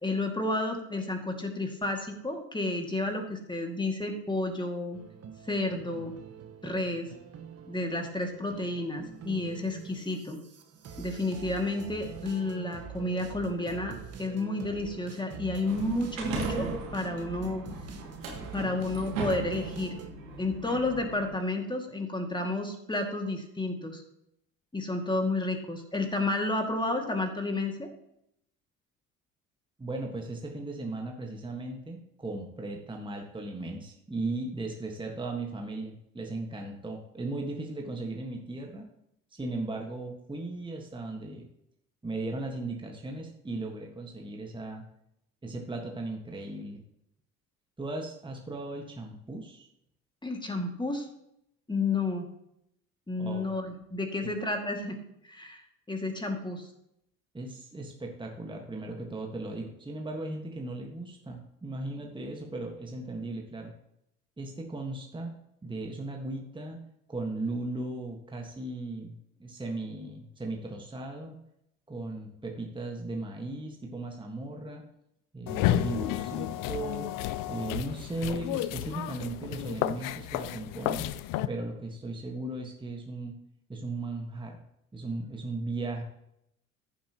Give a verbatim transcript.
Eh, lo he probado el sancocho trifásico, que lleva lo que usted dice, pollo, cerdo, res, de las tres proteínas, y es exquisito. Definitivamente la comida colombiana es muy deliciosa y hay mucho, mucho para uno, para uno poder elegir. En todos los departamentos encontramos platos distintos y son todos muy ricos. ¿El tamal lo ha probado, el tamal tolimense? Bueno, pues este fin de semana precisamente compré tamal tolimense y descresté a toda mi familia. Les encantó. Es muy difícil de conseguir en mi tierra. Sin embargo, fui hasta donde me dieron las indicaciones y logré conseguir esa, ese plato tan increíble. ¿Tú has, has probado el champús? El champús, no, Oh, no. ¿De qué se trata ese, ese champús? es espectacular, primero que todo te lo digo. Sin embargo, hay gente que no le gusta. Imagínate eso, pero es entendible, claro. Este consta de, es una agüita con lulo casi semi, semitrozado, con pepitas de maíz tipo mazamorra, eh, limoncito, eh, no sé Uy, específicamente los elementos que lo componen, pero lo que estoy seguro es que es un, es un manjar, es un, es un viaje.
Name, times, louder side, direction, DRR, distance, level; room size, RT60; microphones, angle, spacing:
voice 1, 0.0-5.0 5.5-6.1 6.6-7.1 7.7-10.4 11.0-17.7 18.5-20.0 20.4-24.0 24.7-27.9 50.2-51.1 51.7-52.3 53.1-55.0 55.2-55.6 55.9-56.7, left 2 dB, 10° left, 3 dB, 2.1 m, -31 dB
sound 1, 4.9-20.1, right 7 dB, 35° right, 1.3 m, -45 dB
sound 2, 15.7-21.3, right 3 dB, 75° right, 2.5 m, -37 dB
voice 2, 29.8-38.8 39.3-41.5 42.0-44.8 45.4-46.8 47.8-49.7 53.2-53.5 57.3-63.7 64.4-65.3 65.6-66.8 67.1-69.1 69.4-71.3 71.9-74.8 75.3-77.2 77.5-81.1 81.5-83.4 83.7-84.6 84.9-86.0, right 2 dB, 10° right, 1 dB, 1.5 m, -37 dB
sound 3, 75.5-81.5, left 13 dB, 55° left, 0.6 m, -31 dB
14.5 x 7.3 x 3.0 m, 0.79 s
hypercardioid pair, 60°, 41 cm